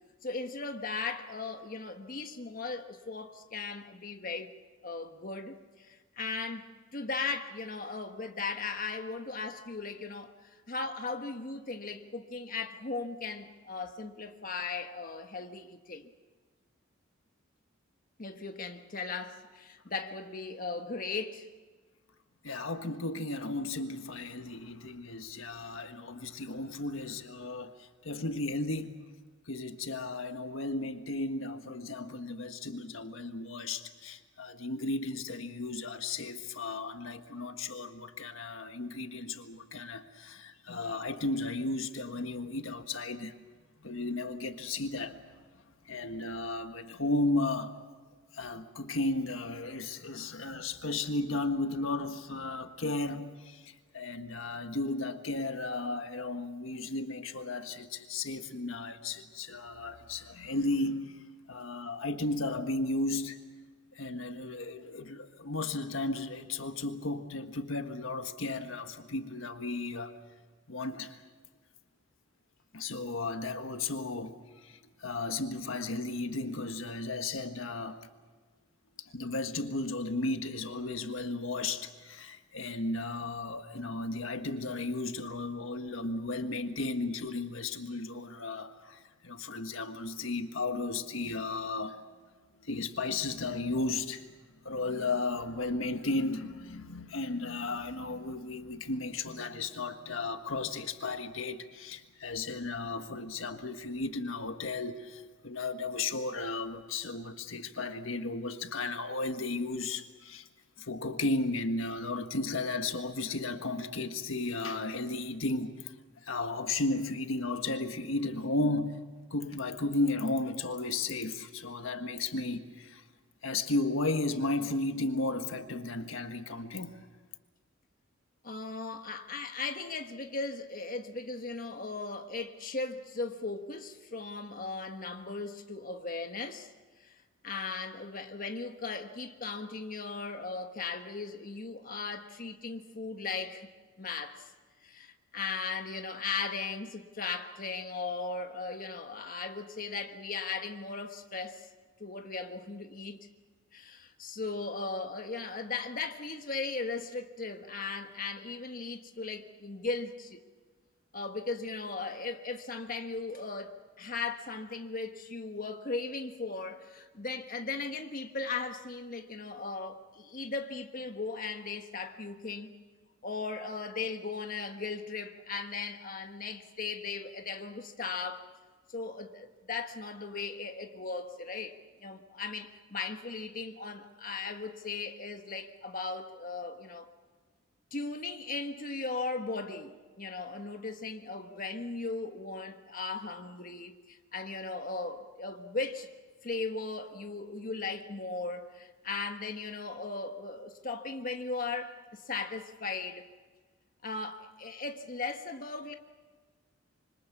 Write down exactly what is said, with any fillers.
So instead of that, uh, you know, these small swaps can be very uh, good. And to that, you know, uh, with that, I, I want to ask you, like, you know, how how do you think like cooking at home can uh, simplify uh, healthy eating? If you can tell us, that would be uh, great. Yeah, how can cooking at home simplify healthy eating? Is uh, you know obviously home food is uh, definitely healthy because it's uh, you know well maintained. Uh, for example, the vegetables are well washed. Uh, the ingredients that you use are safe. Uh, unlike we're not sure what kind of ingredients or what kind of uh, items are used uh, when you eat outside, because you never get to see that. And uh, at home uh, uh, cooking uh, is, is uh, especially done with a lot of uh, care, and uh, due to that care, uh, you know, we usually make sure that it's, it's, it's safe and uh, it's it's, uh, it's healthy uh, items that are being used, and it, it, it, most of the times it's also cooked and prepared with a lot of care uh, for people that we uh, want. So uh, that also uh, simplifies healthy eating because, uh, as I said, uh, the vegetables or the meat is always well washed, and uh, you know the items that are used are all, all um, well maintained, including vegetables or uh, you know, for example, the powders, the uh, the spices that are used are all uh, well maintained, and uh, you know we, we, we can make sure that it's not uh, crossed the expiry date. As in, uh, for example, if you eat in a hotel, we're not never sure uh, what's uh, what's the expiry date or what's the kind of oil they use for cooking and uh, a lot of things like that. So obviously that complicates the uh, healthy eating uh, option if you're eating outside. If you eat at home, cook by cooking at home, it's always safe. So that makes me ask you, why is mindful eating more effective than calorie counting? Uh, I, I I think it's because it's because you know uh, it shifts the focus from uh, numbers to awareness, and whe- when you ca- keep counting your uh, calories, you are treating food like maths, and you know adding, subtracting, or uh, you know I would say that we are adding more of stress to what we are going to eat. So uh, yeah, that that feels very restrictive, and and even leads to like guilt, uh, because you know uh, if, if sometime you uh, had something which you were craving for, then and then again people I have seen, like you know uh, either people go and they start puking, or uh, they'll go on a guilt trip, and then uh, next day they they're going to starve. So uh, th- that's not the way it, it works, right? You know, I mean, mindful eating on, I would say, is like about uh, you know tuning into your body, you know uh, noticing uh, when you want are hungry, and you know uh, uh, which flavor you you like more, and then you know uh, uh, stopping when you are satisfied. uh, i- it's less about like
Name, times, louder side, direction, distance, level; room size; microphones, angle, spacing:
voice 1, 0.2-4.5 4.8-16.1 18.2-21.5 128.4-136.7 137.0-137.1 137.4-143.7 144.0-144.5 144.8-151.7 152.0-153.2 153.7-160.4 161.1-172.7 173.2-178.5 178.9-187.1 187.9-196.1 196.4-203.3 204.0-205.9, left 4 dB, 45° left, 1.3 m, -37 dB
voice 2, 22.4-27.7 28.0-29.0 29.5-43.3 43.8-45.2 45.8-47.7 48.3-61.2 61.5-63.4 63.9-70.1 70.7-71.2 72.7-78.1 79.0-92.0 92.6-94.3 94.6-110.5 110.8-115.9 116.2-119.0 119.3-123.0 123.4-127.0, left 2 dB, 85° left, 1.5 m, -34 dB
26.5 x 25.0 x 6.1 m
head